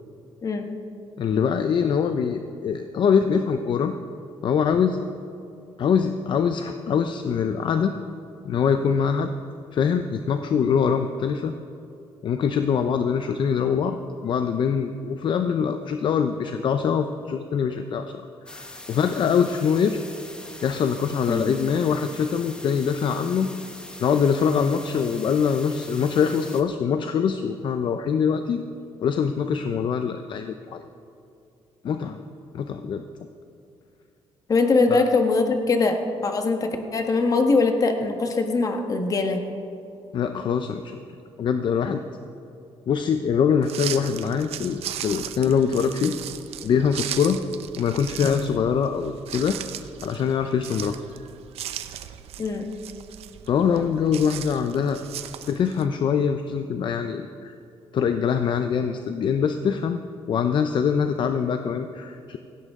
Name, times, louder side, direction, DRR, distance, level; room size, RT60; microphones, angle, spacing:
voice 1, 1.2-3.9 4.4-5.0 5.8-7.9 8.4-9.3 9.7-11.5 12.2-14.0 14.2-18.1 18.5-20.0 20.6-23.5 24.0-28.6 29.0-30.8 31.8-32.2 32.5-33.0 34.9-35.0 40.1-41.0 41.4-42.0 42.9-46.2 46.6-47.4 47.8-49.6 50.0-51.0 53.5-55.0 55.5-57.5 57.9-60.0 60.3-62.4, left 7 dB, 50° left, 8 dB, 0.6 m, -23 dB
sound 1, 18.5-26.6, left 1 dB, 10° left, 1.1 m, -42 dB
voice 2, 34.5-36.0 36.2-39.4 52.4-52.7, left 3 dB, 35° left, 5 dB, 1.4 m, -22 dB
sound 2, 43.6-55.8, right 11 dB, 85° right, 0.7 m, -37 dB
17.0 x 16.0 x 3.7 m, 2.7 s
cardioid pair, 130°, 10 cm